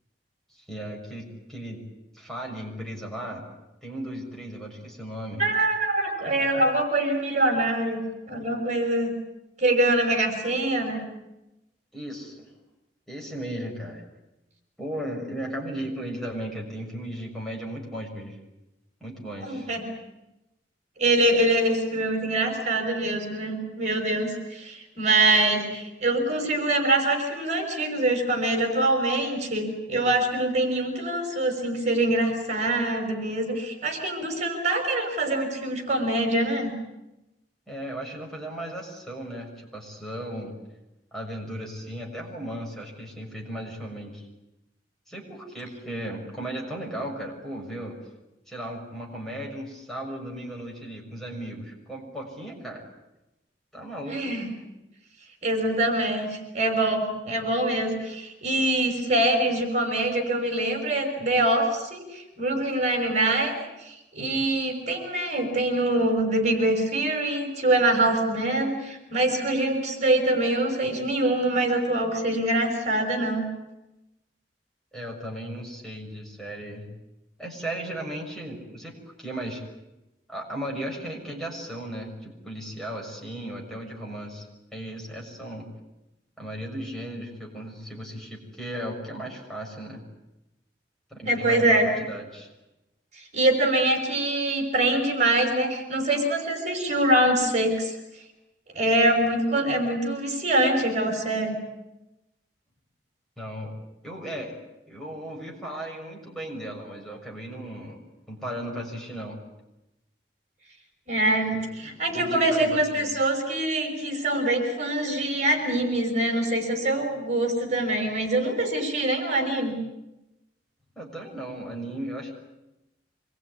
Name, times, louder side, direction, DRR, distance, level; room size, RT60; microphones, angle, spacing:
voice 1, 0.5-1.8 2.1-3.4 3.8-5.4 11.9-12.5 13.1-14.0 14.8-18.4 19.0-19.7 37.7-40.6 41.1-44.3 45.1-48.0 48.5-52.9 53.7-54.3 74.9-76.9 77.4-79.6 80.3-84.4 84.7-85.7 86.4-90.0 91.1-92.5 103.4-103.7 104.0-104.6 104.9-108.0 108.3-109.4 111.5-113.2 120.9-122.3, right 1 dB, 5° left, -2 dB, 6.6 m, -36 dB
voice 2, 5.4-8.0 8.3-9.1 9.6-11.0 19.4-19.9 21.0-36.7 54.1-54.5 55.4-73.5 91.3-91.9 93.1-97.9 98.7-101.6 111.1-119.8, right 1 dB, 40° right, 4 dB, 5.9 m, -24 dB
26.0 x 23.0 x 9.7 m, 0.95 s
head